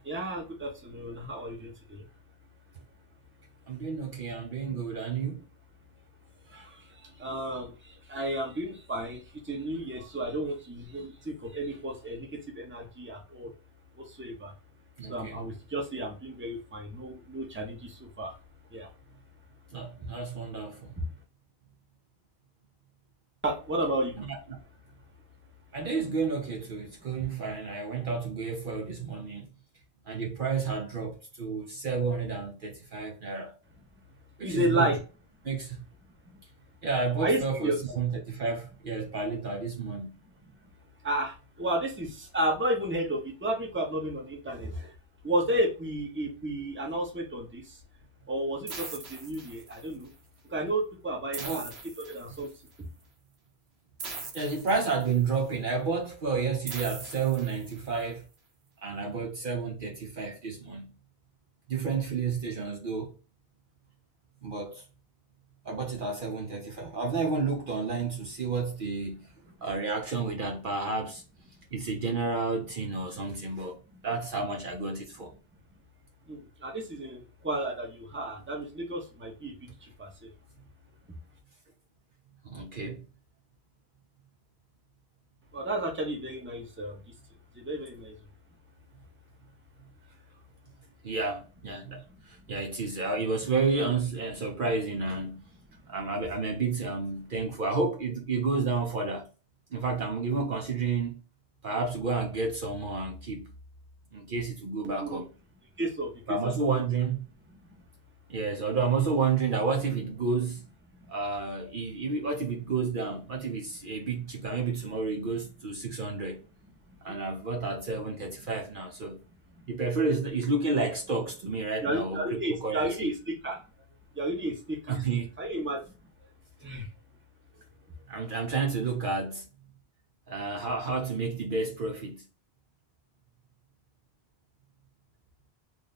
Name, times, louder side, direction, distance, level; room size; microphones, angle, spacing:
voice 1, 0.0-2.1 4.7-4.8 6.5-13.5 14.0-14.5 15.0-18.3 18.7-18.9 20.0-20.1 21.0-21.1 23.4-24.2 27.1-27.4 34.4-35.0 36.2-36.3 37.2-37.8 40.4-40.5 41.0-44.9 45.2-47.8 48.3-50.1 50.4-51.7 52.0-52.5 76.3-80.3 81.1-81.2 85.5-87.1 87.5-88.2 95.8-95.9 104.8-105.2 105.8-106.4 111.0-111.1 117.1-117.2 119.5-119.7 121.8-123.6 124.1-125.0 125.4-126.1 126.6-126.9, right 1 dB, 10° right, 0.8 m, -32 dB
voice 2, 3.7-5.4 15.0-15.5 19.7-20.9 24.2-24.4 25.7-29.5 30.1-33.5 34.4-35.0 35.4-35.9 36.8-40.1 51.4-51.6 54.3-58.3 58.8-60.9 61.7-63.2 64.4-64.8 65.6-69.2 69.6-71.2 71.7-73.8 74.0-75.3 82.4-83.1 91.0-95.4 95.9-99.3 99.7-101.2 101.6-103.4 104.1-105.3 106.3-107.3 108.3-110.7 111.1-116.4 117.0-119.2 119.7-123.1 124.9-125.3 128.1-129.5 130.3-132.2, right 4 dB, 55° right, 0.8 m, -31 dB
sound 1, 48.7-50.0 51.3-52.7 54.0-55.4 56.7-58.0, right 4 dB, 80° right, 1.1 m, -41 dB
3.3 x 2.5 x 4.0 m
omnidirectional pair, 1.1 m